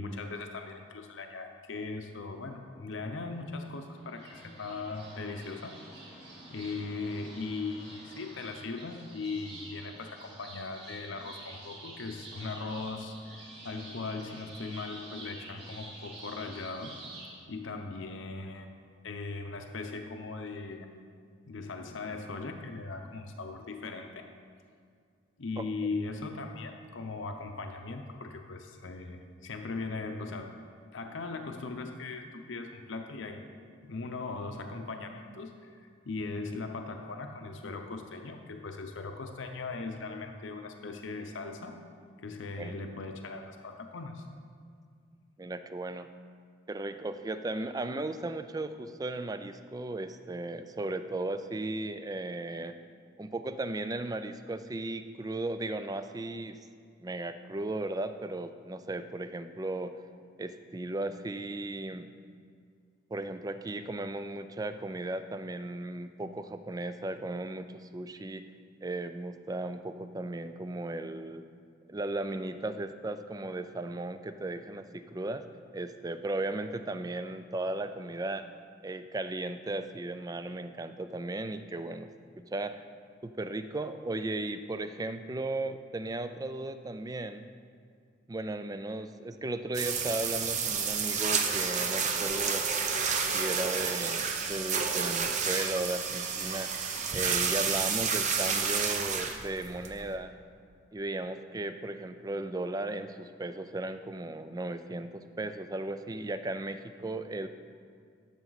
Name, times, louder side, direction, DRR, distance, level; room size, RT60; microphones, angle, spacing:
voice 1, 0.0-5.8 6.0-6.2 6.5-17.0 17.5-18.7 19.0-20.9 21.5-24.3 25.4-30.5 30.9-33.4 33.8-41.8 42.2-44.2, left 3 dB, 75° left, 5 dB, 0.7 m, -39 dB
sound 1, 3.8-17.4, right 2 dB, 60° right, 2.3 m, -48 dB
voice 2, 45.4-46.1 46.7-52.8 53.2-56.6 57.0-60.0 60.4-62.1 63.1-68.4 68.8-71.4 71.9-75.4 75.7-78.5 78.8-82.1 82.5-82.8 83.2-87.5 88.3-92.6 93.3-96.7 97.1-100.3 100.9-107.5, right 2 dB, 20° right, 10 dB, 0.3 m, -36 dB
sound 2, 89.7-100.1, right 6 dB, 35° right, 0.7 m, -30 dB
12.0 x 7.1 x 4.0 m, 2.2 s
head